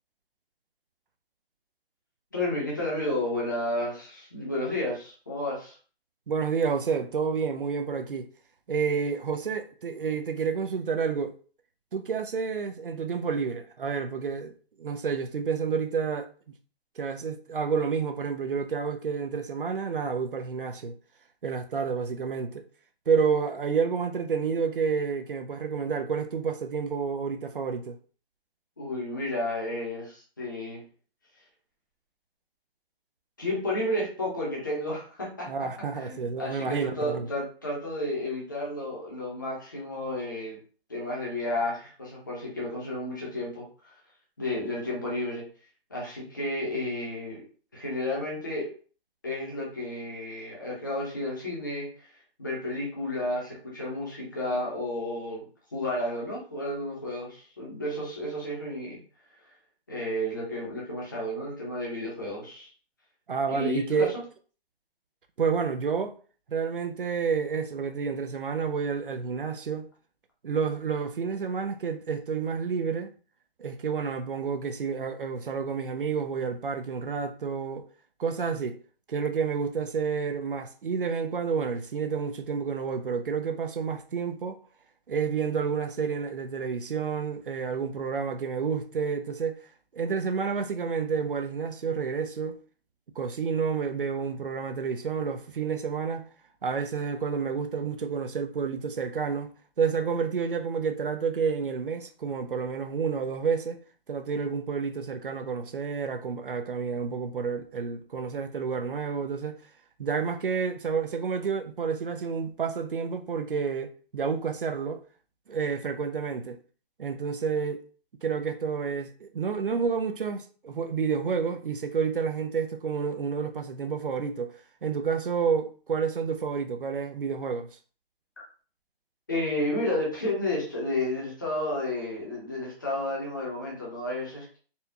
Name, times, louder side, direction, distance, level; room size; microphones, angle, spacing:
voice 1, 2.3-5.7 28.8-30.8 33.4-35.5 35.9-40.6 40.9-43.9 44.4-45.4 45.9-47.4 47.7-48.7 49.2-52.1 52.4-55.4 55.7-59.0 59.9-62.7 63.5-64.1 129.3-134.6, left 1 dB, 20° left, 0.7 m, -32 dB
voice 2, 6.3-8.3 8.7-11.3 11.9-14.5 14.8-16.3 17.0-20.9 21.4-22.6 23.1-28.0 35.5-37.3 63.3-64.1 65.4-66.2 66.5-69.9 70.4-73.1 73.6-77.8 78.2-78.8 79.1-84.6 85.1-89.6 89.9-92.6 93.2-96.3 96.6-99.5 99.8-103.8 104.1-109.6 110.0-115.0 115.5-116.6 117.0-117.8 118.2-127.7, right 6 dB, 60° right, 0.5 m, -29 dB
4.1 x 2.3 x 2.7 m
hypercardioid pair, 175°, 31 cm